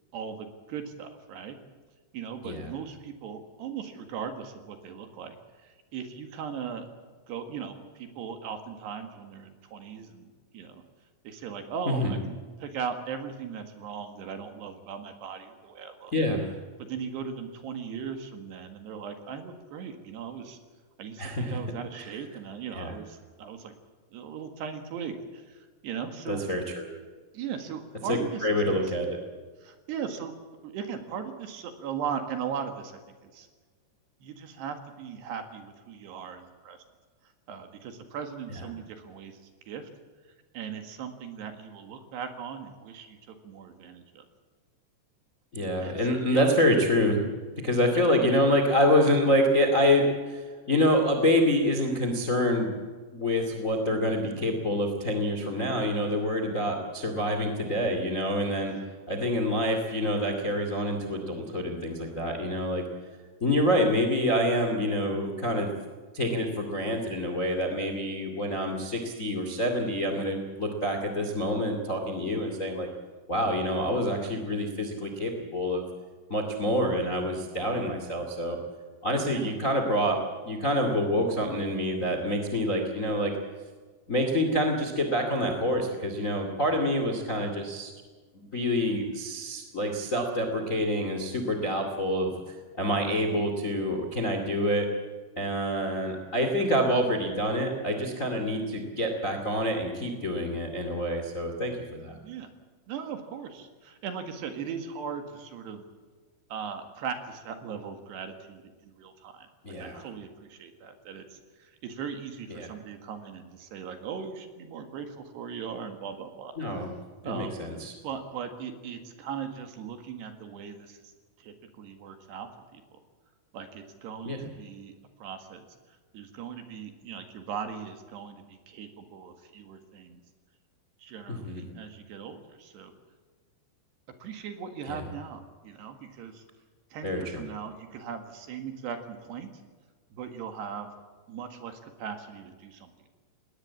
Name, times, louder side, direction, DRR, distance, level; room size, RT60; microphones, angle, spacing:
voice 1, 0.1-1.6 2.1-6.8 7.3-10.8 11.2-16.1 16.8-20.6 21.0-23.7 24.1-26.4 27.3-28.9 29.6-30.3 30.6-33.5 34.2-36.8 37.2-39.9 40.2-44.3 45.8-46.5 47.9-48.1 59.1-59.3 79.3-79.5 96.4-96.5 102.2-102.5 102.9-105.9 106.5-109.5 109.8-116.5 117.2-117.6 118.0-121.0 121.4-123.0 123.5-130.2 131.0-132.9 134.2-136.5 136.9-139.5 140.1-140.9 141.3-142.9, right 7 dB, 65° right, 6 dB, 3.6 m, -39 dB
voice 2, 16.1-16.5 21.2-21.6 21.9-22.0 22.8-22.9 26.3-26.9 28.1-29.2 45.5-47.2 47.5-52.7 53.1-58.7 59.1-62.9 63.4-65.7 66.1-72.9 73.3-75.8 76.3-78.6 79.0-80.2 80.4-83.4 84.1-87.9 88.3-92.3 92.8-94.9 95.3-102.2 109.6-110.0 112.5-112.7 116.6-116.9 117.2-117.9 124.2-124.5 131.3-131.6 134.9-135.0 137.0-137.4, equal, 30° left, 5 dB, 1.4 m, -27 dB
20.0 x 18.5 x 8.6 m, 1.4 s
omnidirectional pair, 5.6 m